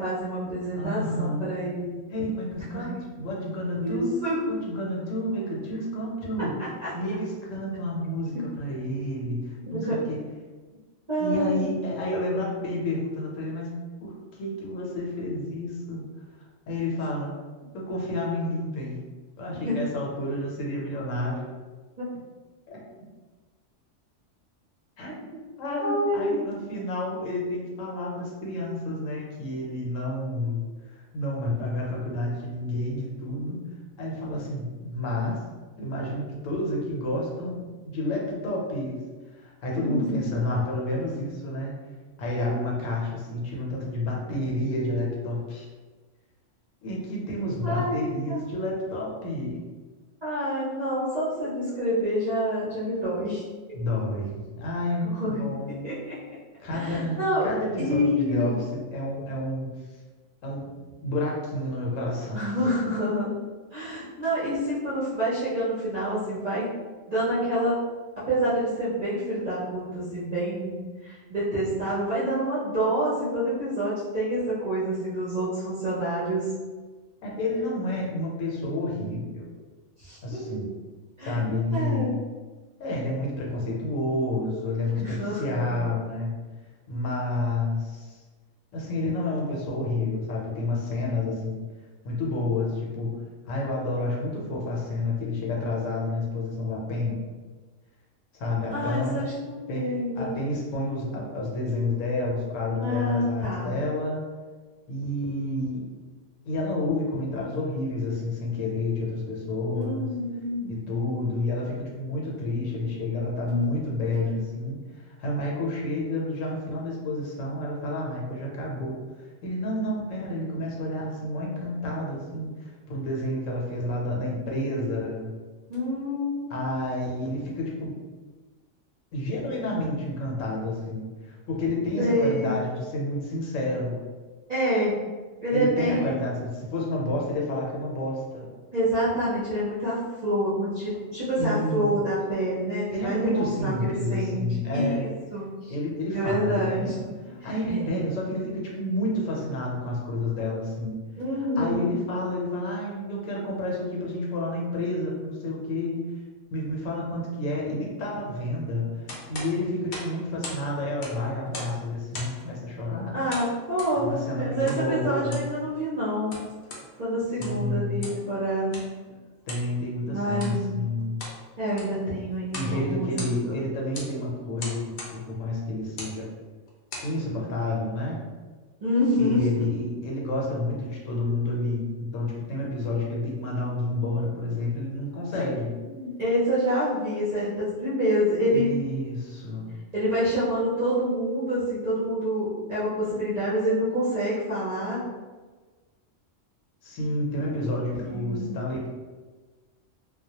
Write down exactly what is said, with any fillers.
Fazer uma apresentação, espera aí. "Hey, butterscotch, what you gonna do? Isso. What you gonna do? Make a dreams come true." E eles cantam a música pra ele, não sei o Nunca quê. E aí ai. eh, aí eu lembro a Pen perguntando pra ele: "Mas por que que você fez isso?" Aí ele fala: "Eu confiava em mim, Pen. Eu achei que nessa altura eu já seria milionário." Aí Ai. no final ele tem que falar para as crianças, né, que ele não não vai pagar a faculdade de ninguém, de tudo. Aí ele fala assim: "Mas eu imagino que todos aqui gostam de laptops." Aí todo mundo pensando: "Ah, pelo menos isso, né?" Aí ele abre uma caixa assim, tira um tanto de bateria de laptop. "E aqui temos baterias de laptop." Ai, não, só você descrever já já me dói. Dói. Ah, é muito bom. Cada Não, cada episódio de The e Office é um é um é um buraquinho no meu coração. Não, e se quando vai chegando no final, assim, vai dando aquela apesar dele ser bem filho da puta, assim, bem detestável, vai dando uma dó, assim, todo episódio tem essa coisa, assim, dos outros funcionários. É, ele não é uma pessoa horrível, assim, sabe, ele É. é, ele é muito preconceituoso, ele é muito superficial, né, mas, assim, ele não é uma pessoa horrível, sabe. Tem umas cenas, assim, muito boas, tipo, ah, eu adoro, acho muito fofa a cena que ele chega atrasado na exposição da Pen. Sabe, a Ah, essa Pen acho que eu não Pen a lembro. Pen expõe os a os desenhos dela, os quadros dela, as Ah, artes tá. dela, e e ela ouve comentários horríveis, assim, sem querer, de outras pessoas e Hum. tudo, e ela fica, tipo, muito triste, ele chega, ela tá muito bad, assim. Aí o Michael chega, já no final da exposição, ela fala: "Ah, Michael, já acabou." Ele: "Não, não, espera." Ele começa a olhar, assim, mó encantado, assim, para um desenho que ela fez lá da da empresa. Hum. Aí ele fica, tipo genuinamente encantado, assim, porque ele tem essa Sei. qualidade de ser muito sincero. É, ele é Ele tem a bem qualidade de ser se fosse uma bosta, ele ia falar que é uma bosta. Exatamente, ele é muito a flor, muito ti tipo assim, a flor da Isso. pele, né, ele Ele é vai muito demonstrar o que ele simples, sente. assim, é. Isso, Ele ele é fala, né. verdade. Aí ele pega só que ele fica, tipo, muito fascinado com as coisas dela, assim. Aí ele Uhum. fala ele fala: "Ai, eu quero comprar isso aqui pra gente pôr lá na empresa, não sei o quê. Me me fala quanto que é." E nem estava à venda. E ele fica, tipo, muito fascinado, aí ela vai, abraça ele, assim, começa a chorar. Ah, É uma fofo cena mesmo. muito Esse episódio eu boa. ainda não vi não. Tô na segunda Sim. ali temporada. Tem, tem muita cena, Ai, assim. é, eu ainda tenho O ainda jeito que alguns ele ele episódios. também tem uma coisa que, por mais que ele seja insuportável, né, Uhum. ele ele gosta muito de todo mundo ali. Então, tipo, tem um episódio que ele tem que mandar alguém embora, por exemplo, ele não consegue. Esse eu já vi, esse é das primeiras. Ele Isso. ele vai chamando todo mundo, assim, todo mundo é uma possibilidade, mas ele não consegue falar. Sim, tem um episódio que o Stanley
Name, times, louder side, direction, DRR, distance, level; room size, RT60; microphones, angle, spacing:
voice 1, 0.0-2.0 2.7-2.8 3.8-4.4 6.4-6.9 8.3-8.4 9.7-10.0 11.1-11.7 19.6-19.8 22.0-22.1 25.3-25.4 25.8-26.4 39.7-40.3 47.6-48.4 50.2-53.4 55.0-55.4 55.8-56.2 56.7-57.5 57.8-58.6 62.3-63.3 63.7-66.7 67.1-67.8 68.3-76.5 80.0-80.6 81.2-81.4 81.7-82.2 85.0-85.8 98.7-100.3 102.8-103.7 109.7-110.8 113.5-113.8 114.1-114.4 125.7-126.5 132.0-132.6 134.5-135.0 135.4-136.2 138.7-144.4 144.7-144.9 145.3-145.7 146.1-147.0 147.4-148.0 151.2-151.9 163.1-166.4 167.0-168.9 170.1-170.7 171.6-173.6 178.8-179.7 185.9-188.7 189.9-195.0 198.1-198.5, equal, 45° right, -10 dB, 0.5 m, -27 dB
voice 2, 0.7-1.5 2.1-4.1 4.5-6.6 6.9-10.2 11.2-13.7 14.0-16.0 16.7-17.3 17.7-19.0 19.4-21.5 22.7-22.8 25.0-25.1 25.6-30.6 31.1-33.6 34.0-35.4 35.8-39.0 39.4-41.7 42.2-45.7 46.8-49.6 53.7-55.8 56.6-59.7 60.4-60.7 61.0-62.5 77.2-79.4 80.2-80.7 81.2-82.1 82.8-86.3 86.9-88.2 88.7-91.6 92.0-93.1 93.4-97.2 98.4-99.2 99.7-99.9 100.2-104.2 104.9-105.8 106.4-110.0 110.7-118.9 119.4-125.3 126.5-127.9 129.1-134.0 135.5-138.5 141.4-142.0 142.9-145.1 145.7-151.0 151.6-156.0 156.5-158.9 159.3-163.1 163.9-165.5 167.4-168.1 169.5-171.2 172.5-176.3 177.0-178.2 179.2-185.7 188.5-189.7 196.8-198.9, left 1 dB, 80° left, -2 dB, 1.0 m, -30 dB
sound 1, 159.1-160.6 160.9-161.8 162.1-162.5 163.3-164.0 164.7-164.8 165.2-165.5 166.1-166.9 167.3-167.7 168.0-168.3 168.7-168.9 169.5-169.7 170.3-170.6 171.0-171.4 171.7-172.0 172.5-172.8 173.0-173.6 173.9-174.1 174.6-175.2 175.9-176.2 176.7-177.1, left 2 dB, 60° left, 0.7 m, -38 dB
2.2 x 2.1 x 2.8 m, 1.4 s
omnidirectional pair, 1.3 m